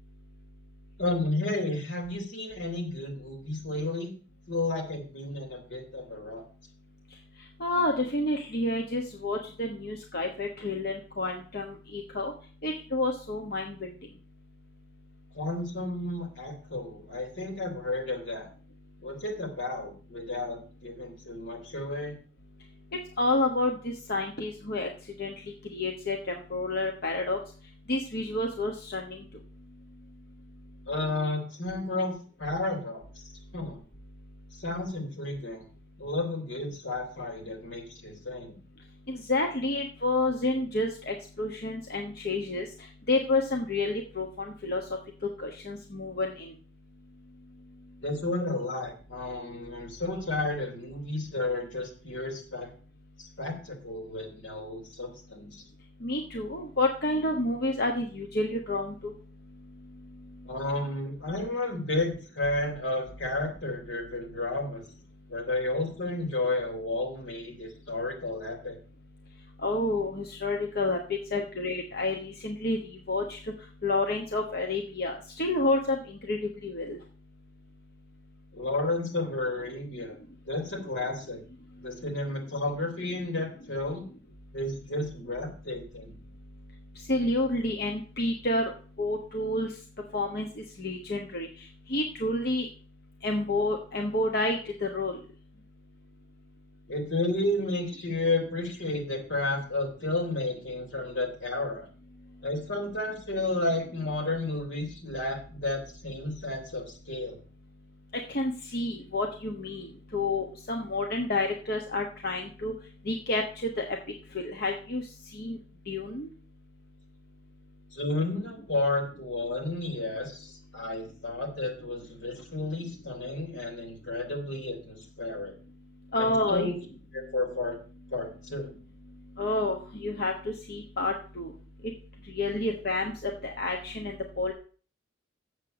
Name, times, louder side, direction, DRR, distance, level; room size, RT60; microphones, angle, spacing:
voice 1, 1.0-4.1 4.5-6.4 15.3-18.5 19.0-22.2 30.9-33.2 33.5-33.8 34.5-35.7 36.0-38.6 48.0-52.7 53.2-55.6 60.5-64.8 65.3-68.8 78.5-80.1 80.5-81.4 81.8-84.1 84.5-86.1 96.9-101.8 102.4-107.4 117.9-125.5 126.2-126.8 127.1-127.8 128.1-128.7, left 2 dB, 85° left, 1 dB, 3.6 m, -32 dB
voice 2, 7.6-12.3 12.6-13.8 23.2-24.9 25.2-25.3 25.7-27.4 27.9-29.2 39.1-42.7 43.1-44.8 45.4-46.5 56.0-59.1 69.6-71.0 71.3-72.8 73.1-73.4 73.8-77.0 87.1-88.7 89.0-89.7 90.1-90.5 90.8-91.5 91.9-92.7 93.2-95.2 108.3-112.7 113.1-113.8 114.3-115.0 115.3-115.6 115.9-116.3 126.1-126.7 129.4-131.5 132.3-134.5, left 2 dB, 55° left, 2 dB, 1.2 m, -29 dB
7.5 x 6.9 x 7.9 m, 0.39 s
head